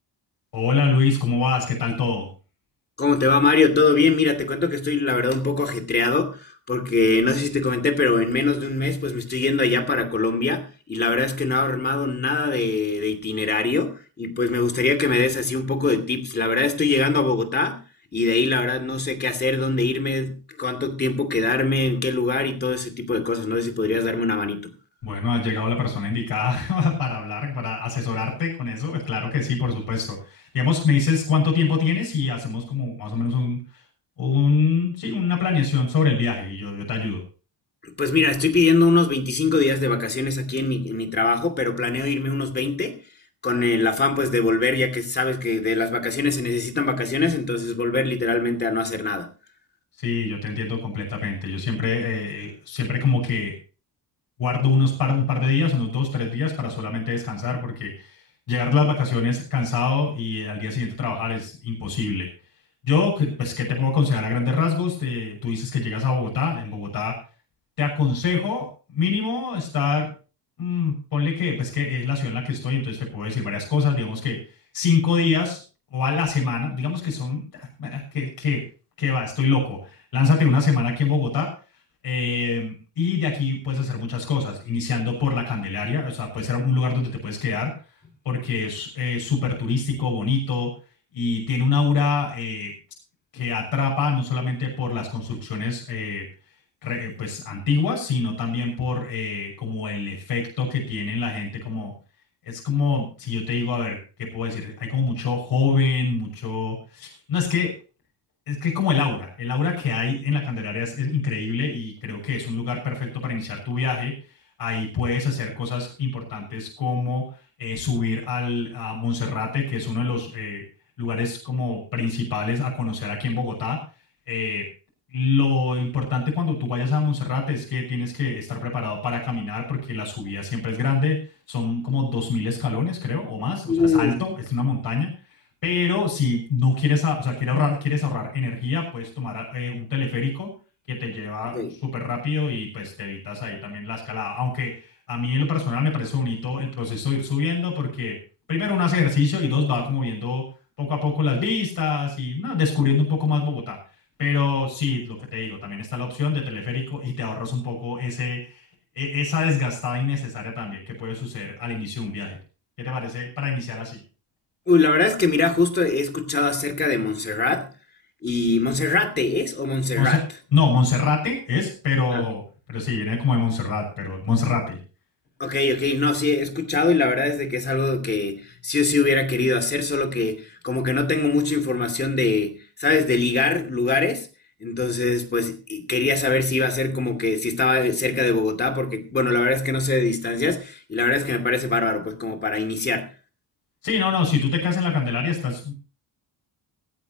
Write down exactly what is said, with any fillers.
Hola Luis, ¿cómo vas? ¿Qué tal todo? ¿Cómo te va, Mario? ¿Todo bien? Mira, te cuento que estoy, la verdad, un poco ajetreado porque no sé si te comenté, pero en menos de un mes, pues me estoy yendo allá para Colombia y la verdad es que no he armado nada de, de itinerario y pues me gustaría que me des así un poco de tips. La verdad estoy llegando a Bogotá y de ahí la verdad no sé qué hacer, dónde irme, cuánto tiempo quedarme, en qué lugar y todo ese tipo de cosas. No sé si podrías darme una manito. Bueno, ha llegado la persona indicada para hablar, para asesorarte con eso. Pues claro que sí, por supuesto. Digamos, me dices cuánto tiempo tienes y hacemos como más o menos un, un, sí, una planeación sobre el viaje y yo, yo te ayudo. Pues mira, estoy pidiendo unos veinticinco días de vacaciones aquí en mi, en mi trabajo, pero planeo irme unos veinte con el afán pues de volver, ya que sabes que de las vacaciones se necesitan vacaciones, entonces volver literalmente a no hacer nada. Sí, yo te entiendo completamente. Yo siempre, eh, siempre como que guardo unos par, un par de días, unos dos, tres días para solamente descansar, porque llegar a las vacaciones cansado y al día siguiente trabajar es imposible. Yo, que- pues, ¿qué te puedo aconsejar a grandes rasgos? Te- tú dices que llegas a Bogotá. En Bogotá te aconsejo mínimo estar, mm, ponle que, pues que es la ciudad en la que estoy, entonces te puedo decir varias cosas. Digamos que cinco días o a la semana, digamos que son, ah, que, que, que va, estoy loco. Lánzate una semana aquí en Bogotá, eh, y de aquí puedes hacer muchas cosas, iniciando por la Candelaria. O sea, puede ser un lugar donde te puedes quedar porque es eh, súper turístico, bonito y tiene un aura eh, que atrapa no solamente por las construcciones eh, re- pues, antiguas, sino también por eh, como el efecto que tiene en la gente, como es como si yo te digo, a ver, ¿qué puedo decir? Hay como mucho joven, mucho... No, es que es que como el aura, el aura que hay en la Candelaria es, es increíble y creo que es un lugar perfecto para iniciar tu viaje. Ahí puedes hacer cosas importantes como eh, subir al, a Monserrate, que es uno de los eh, lugares como principales a conocer aquí en Bogotá. Eh, lo importante cuando tú vayas a Monserrate es que tienes que estar preparado para caminar porque la subida siempre es grande, son como dos mil escalones creo o más, o sea, es Uh, alto, es una montaña. Pero si no quieres, a- o sea, quieres ahorrar, quieres ahorrar energía, puedes tomar eh, un teleférico que te lleva ok. súper rápido y pues te evitas ahí también la escalada. Aunque a mí en lo personal me parece bonito el proceso de ir subiendo porque primero uno hace ejercicio y dos va como viendo poco a poco las vistas y no, descubriendo un poco más Bogotá. Pero sí, lo que te digo, también está la opción de teleférico y te ahorras un poco ese, e- esa desgastada innecesaria también que puede suceder al inicio de un viaje. ¿Qué te parece para iniciar así? Uy, la verdad es que mira, justo he escuchado acerca de Montserrat y Monserrate es o Montserrat. Monse- no, Monserrate es, pero, pero sí, viene como de Montserrat, pero Monserrate. Ok, ok, no, sí he escuchado y la verdad es de que es algo que sí o sí hubiera querido hacer, solo que como que no tengo mucha información de, ¿sabes? De ligar lugares, entonces pues y quería saber si iba a ser como que si estaba cerca de Bogotá, porque bueno, la verdad es que no sé de distancias y la verdad es que me parece bárbaro, pues como para iniciar. Sí, no, no, si tú te quedas en la Candelaria estás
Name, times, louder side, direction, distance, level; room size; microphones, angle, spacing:
voice 1, 0.5-2.3 25.0-33.6 34.2-37.2 50.0-53.5 54.4-58.2 58.5-62.3 62.8-67.1 67.8-70.1 70.6-74.4 74.7-75.6 75.9-78.6 79.0-81.5 82.0-87.7 88.2-90.7 91.1-92.7 93.3-96.2 96.8-101.9 102.5-107.7 108.5-114.1 114.6-117.2 117.6-120.6 121.0-123.8 124.3-124.6 125.1-131.2 131.5-135.1 135.6-140.5 140.9-148.2 148.5-150.4 150.8-153.8 154.2-158.6 159.0-162.4 162.8-164.0 170.0-170.2 170.5-172.4 172.7-174.8 193.8-195.7, left 5 dB, 60° left, 6.5 m, -24 dB
voice 2, 3.0-17.8 18.1-24.7 37.8-43.0 43.4-49.3 133.7-134.2 141.5-141.7 164.7-167.7 168.2-170.2 172.1-172.2 175.4-184.3 184.6-193.1, left 3 dB, 25° left, 2.6 m, -22 dB
17.5 x 15.5 x 3.0 m
cardioid pair, 155°, 42 cm